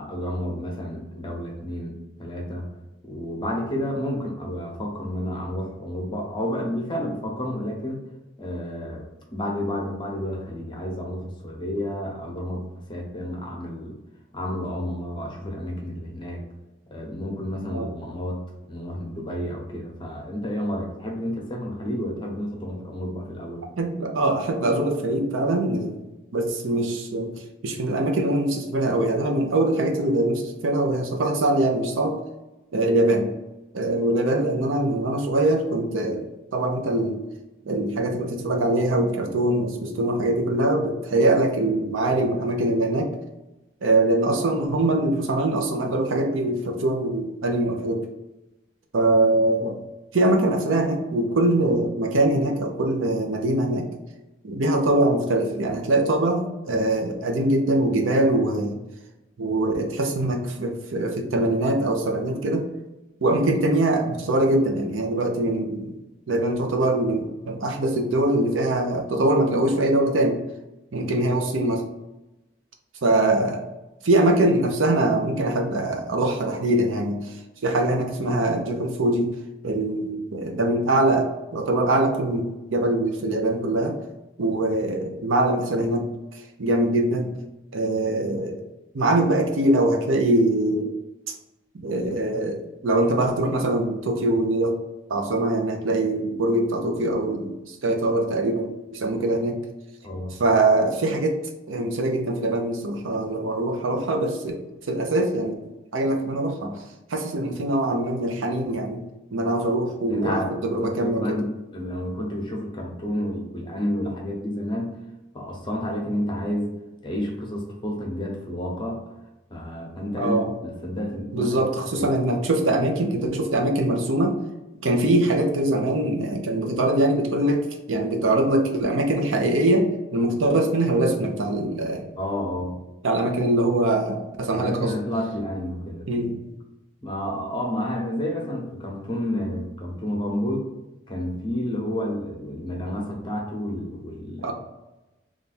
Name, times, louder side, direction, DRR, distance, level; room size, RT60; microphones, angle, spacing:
voice 1, 0.0-1.9 2.2-2.7 3.0-8.0 8.4-9.1 9.3-14.0 14.3-16.4 16.9-18.4 18.7-23.7 100.0-100.3 110.1-114.9 115.3-116.7 117.0-119.0 119.5-121.7 122.0-122.1 132.2-132.8 134.5-136.1 137.0-140.7 141.1-144.5, left 1 dB, 25° left, 0 dB, 0.7 m, -30 dB
voice 2, 23.8-26.0 26.3-27.3 27.6-32.2 32.7-33.3 33.7-37.2 37.7-43.1 43.8-48.1 48.9-49.8 50.1-53.9 54.4-58.8 59.4-62.7 63.2-65.9 66.3-70.4 70.9-71.8 73.0-73.6 74.0-77.3 77.6-79.3 79.6-81.3 81.5-83.9 84.4-86.1 86.6-87.3 87.7-88.6 88.9-90.9 91.3-91.4 91.7-94.7 95.1-99.6 100.4-101.4 101.7-104.6 104.9-105.5 105.9-106.8 107.1-109.0 109.3-111.4 120.2-120.5 121.3-124.4 124.8-132.1 133.0-134.9 136.1-136.4 144.4-144.5, right 1 dB, 90° right, 3 dB, 0.6 m, -23 dB
3.3 x 2.4 x 4.1 m, 1.0 s
head